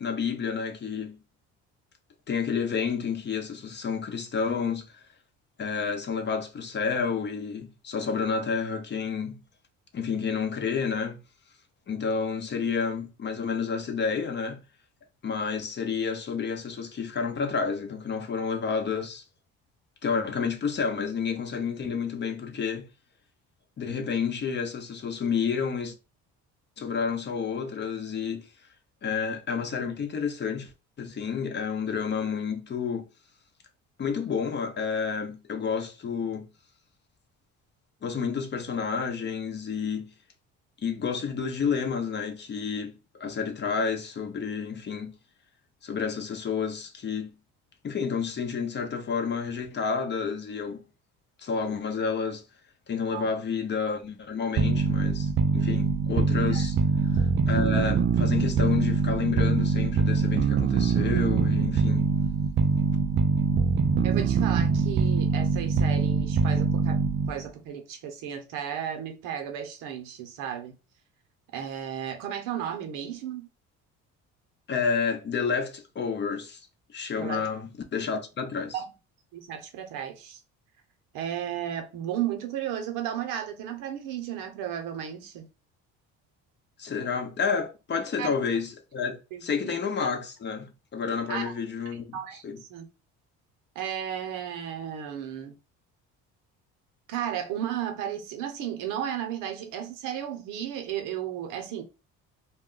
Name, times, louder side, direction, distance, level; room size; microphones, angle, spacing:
voice 1, 0.0-1.2 2.3-5.1 5.6-9.4 9.9-11.2 11.9-14.6 15.2-19.2 20.0-22.9 23.8-25.9 26.8-28.5 29.0-30.7 31.0-33.1 34.0-36.5 38.0-40.1 40.8-45.1 45.8-47.3 47.8-50.8 51.4-52.4 52.9-56.8 57.1-62.1 74.7-76.6 76.9-78.7 86.8-92.2 92.4-92.6, left 6 dB, 35° left, 0.6 m, -30 dB
sound 1, 54.6-67.5, right 5 dB, 35° right, 0.4 m, -24 dB
voice 2, 64.0-67.0 67.3-70.8 71.5-73.5 77.1-77.4 78.7-78.9 79.3-80.4 81.1-85.5 88.2-88.3 89.3-90.1 91.3-91.5 92.1-92.9 93.7-95.5 97.1-101.8, right 9 dB, 80° right, 0.8 m, -34 dB
2.3 x 2.2 x 3.7 m
cardioid pair, 100°, 32 cm